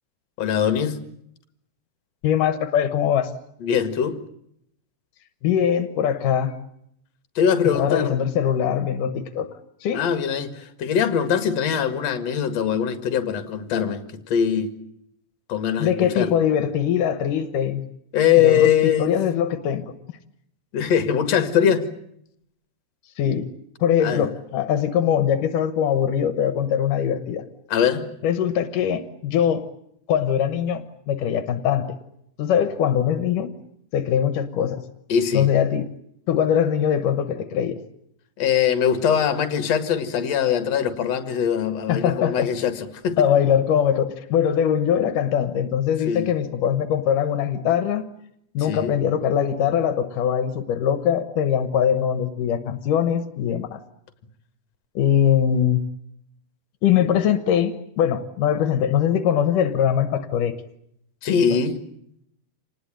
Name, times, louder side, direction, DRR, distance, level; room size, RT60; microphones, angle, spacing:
voice 1, 0.4-1.0 3.6-4.2 7.4-8.2 9.9-14.0 14.3-14.7 15.5-16.3 18.1-19.2 20.7-21.9 24.0-24.3 27.7-28.0 35.1-35.5 38.4-43.2 46.0-46.3 48.6-48.9 61.2-61.8, left 8 dB, 55° left, 9 dB, 2.9 m, -22 dB
voice 2, 2.2-3.3 5.4-6.6 7.7-9.6 9.8-10.0 15.8-17.8 18.4-19.9 23.2-23.5 23.8-27.4 28.2-29.6 30.1-32.0 32.4-33.5 33.9-34.8 35.3-35.9 36.3-37.8 41.9-42.5 43.2-48.0 48.5-53.8 55.0-55.8 56.8-60.6, left 9 dB, 80° left, 10 dB, 2.8 m, -22 dB
27.5 x 19.5 x 8.9 m, 0.75 s
omnidirectional pair, 3.7 m